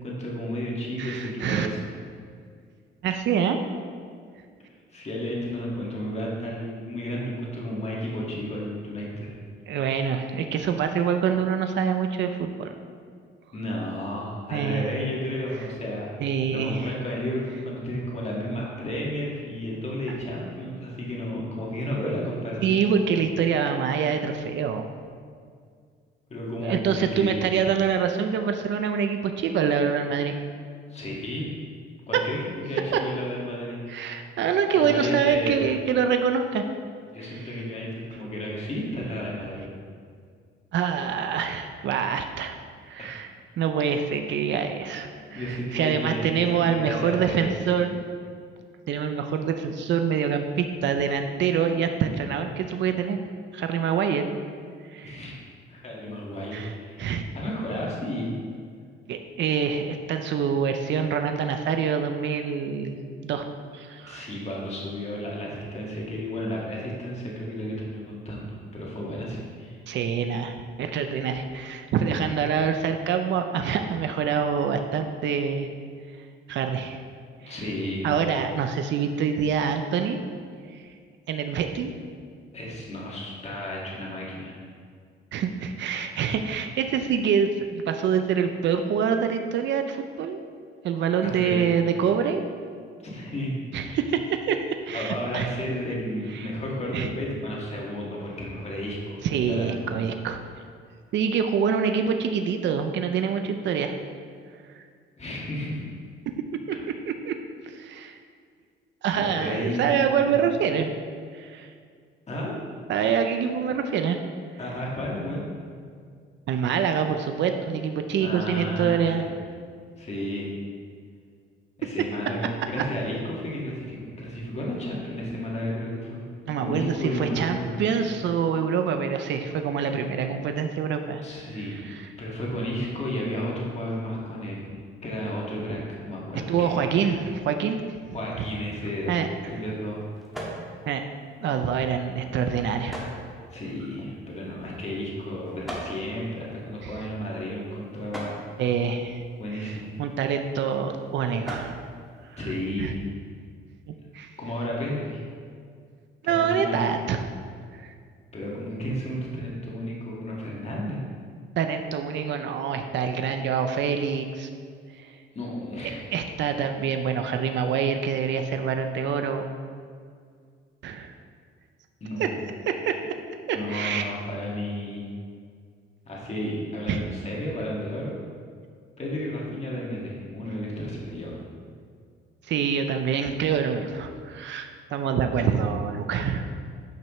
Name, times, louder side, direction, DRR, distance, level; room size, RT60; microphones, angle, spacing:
voice 1, 0.0-1.9 4.9-9.4 13.5-22.8 26.3-27.3 30.9-31.5 32.1-33.8 34.8-35.6 37.1-39.7 43.0-43.1 45.3-46.4 46.7-47.9 55.0-55.4 55.7-57.1 57.3-58.3 64.0-69.8 77.5-78.1 82.5-84.6 91.2-91.7 93.0-93.6 93.9-94.0 94.9-99.2 99.5-99.8 105.2-105.8 109.2-110.4 112.3-112.6 114.6-115.4 118.2-119.5 119.9-120.5 121.8-126.2 126.6-128.0 131.2-131.8 132.2-134.7 135.0-136.8 137.1-137.2 138.1-139.2 139.5-140.0 143.5-148.4 149.4-149.9 152.4-153.0 154.4-155.3 156.2-156.9 158.3-161.0 165.3-166.1 172.0-172.4 173.5-175.1 176.1-178.1 179.0-181.4 185.4-185.5, equal, 35° left, -4 dB, 1.8 m, -32 dB
voice 2, 1.0-1.7 3.0-3.6 9.7-12.7 14.5-14.9 16.2-16.9 22.6-24.9 26.6-30.3 32.9-33.0 33.9-36.6 37.2-37.5 40.7-42.6 42.9-43.3 43.6-48.0 48.9-53.2 53.5-54.3 54.9-55.2 56.5-56.7 57.0-57.2 59.1-63.0 63.2-63.5 63.7-64.3 69.9-75.7 76.5-77.0 77.4-77.5 78.0-80.2 81.3-81.9 85.3-90.4 90.8-92.4 93.7-94.6 94.8-95.5 96.4-96.5 96.9-97.1 99.2-100.4 101.1-104.0 104.8-104.9 106.7-106.8 107.1-107.3 107.6-108.2 109.0-110.9 111.4-111.7 112.9-114.2 116.5-119.2 126.5-131.2 131.9-132.1 136.5-137.8 139.1-139.5 140.9-141.0 141.4-143.1 146.8-146.9 148.6-149.2 150.0-151.8 152.3-152.4 152.8-152.9 153.9-154.3 156.2-157.2 157.7-157.9 161.6-164.5 165.0-165.1 166.1-169.5 170.8-171.1 172.2-172.3 172.7-173.0 173.5-174.0 176.9-177.0 182.5-186.5, right 7 dB, 65° right, 6 dB, 0.5 m, -26 dB
sound 1, 138.7-153.1, equal, ahead, 1.8 m, -43 dB
9.3 x 5.7 x 3.1 m, 2.1 s
cardioid pair, 90°, 20 cm